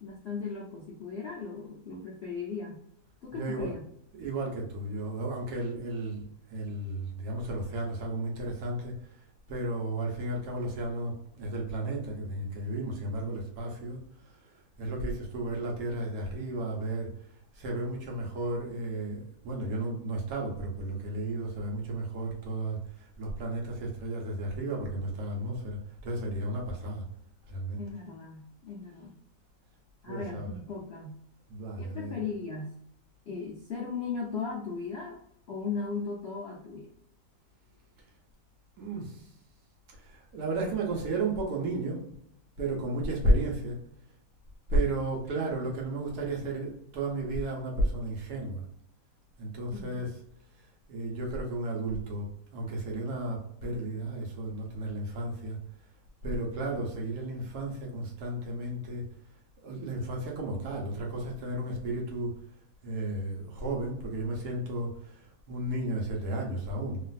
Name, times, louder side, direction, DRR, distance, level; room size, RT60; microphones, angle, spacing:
voice 1, 0.0-2.8 3.2-3.8 27.8-29.1 30.0-31.2 31.8-32.7 33.3-35.2 35.5-36.9 49.7-50.0, left 5 dB, 65° left, -3 dB, 0.6 m, -37 dB
voice 2, 3.3-3.7 4.1-9.1 9.5-14.0 14.8-17.1 17.6-25.8 26.0-27.0 27.5-27.8 30.1-30.5 31.5-32.3 38.8-39.2 39.9-42.1 42.6-43.8 44.7-48.6 49.4-50.2 50.9-55.6 56.2-59.1 59.6-62.3 62.8-67.0, right 1 dB, 70° right, -1 dB, 1.3 m, -33 dB
3.1 x 2.4 x 2.4 m, 0.72 s
omnidirectional pair, 1.8 m